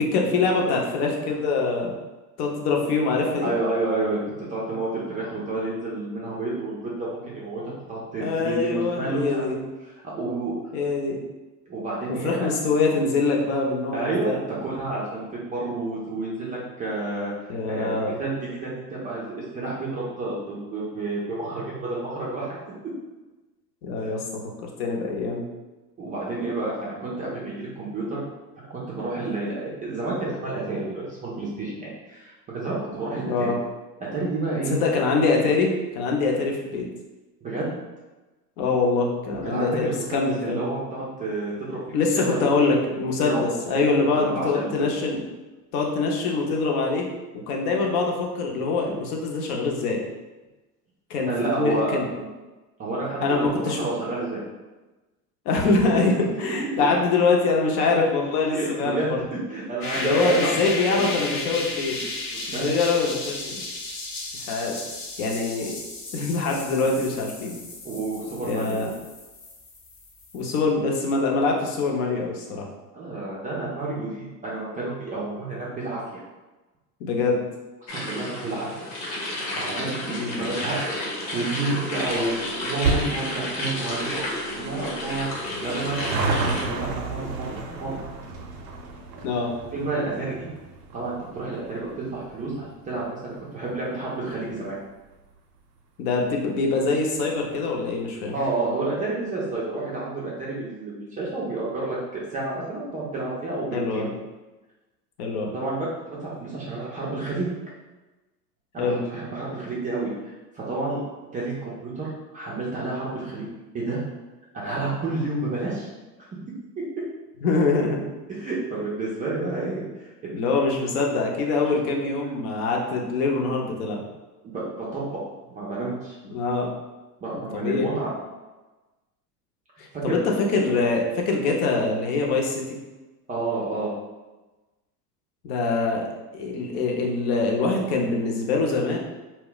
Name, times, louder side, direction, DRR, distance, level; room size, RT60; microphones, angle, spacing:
voice 1, 0.0-1.9 2.4-3.5 8.2-9.6 10.7-11.2 12.2-14.4 17.5-18.2 23.8-25.4 33.3-33.6 34.7-36.9 38.6-40.7 41.9-45.2 45.7-47.1 47.5-50.0 51.1-52.1 53.2-53.8 55.4-59.2 60.0-62.0 62.5-63.6 64.4-64.8 65.2-65.7 66.1-67.6 68.4-68.9 70.3-72.7 77.0-77.4 80.2-80.4 89.2-89.5 96.0-98.4 103.7-104.1 105.2-105.5 108.8-109.0 117.4-118.1 120.3-124.0 126.3-126.7 127.3-127.9 130.0-132.8 135.4-136.0 136.3-139.0, left 3 dB, 65° left, 0 dB, 0.8 m, -24 dB
voice 2, 3.4-4.2 4.5-7.6 7.9-9.6 10.0-10.6 11.7-12.5 13.9-17.3 17.6-22.6 26.0-28.2 28.7-33.5 34.0-34.7 37.4-37.8 39.4-41.8 42.1-42.6 43.2-44.7 51.3-52.0 52.8-54.4 58.5-60.6 60.9-61.3 62.5-62.7 67.8-68.8 72.9-76.2 77.9-78.9 79.6-84.2 84.6-86.3 86.6-88.0 89.7-90.5 90.9-94.7 98.3-104.0 105.5-107.5 108.7-111.0 111.3-113.5 113.7-114.0 114.5-115.9 116.2-116.3 116.8-116.9 118.4-120.1 124.5-125.0 125.5-126.2 127.2-128.1 129.9-130.2 133.3-133.9, right 2 dB, 20° right, -6 dB, 0.4 m, -30 dB
sound 1, 59.8-70.5, left 2 dB, 25° left, 0.6 m, -34 dB
sound 2, 77.9-86.6, left 1 dB, 85° left, 1.0 m, -31 dB
sound 3, 82.1-94.8 95.1-95.2 96.1-96.2 96.4-96.5 96.8-96.9, right 3 dB, 75° right, 0.6 m, -33 dB
2.1 x 2.1 x 3.8 m, 1.1 s
hypercardioid pair, 100°, 49 cm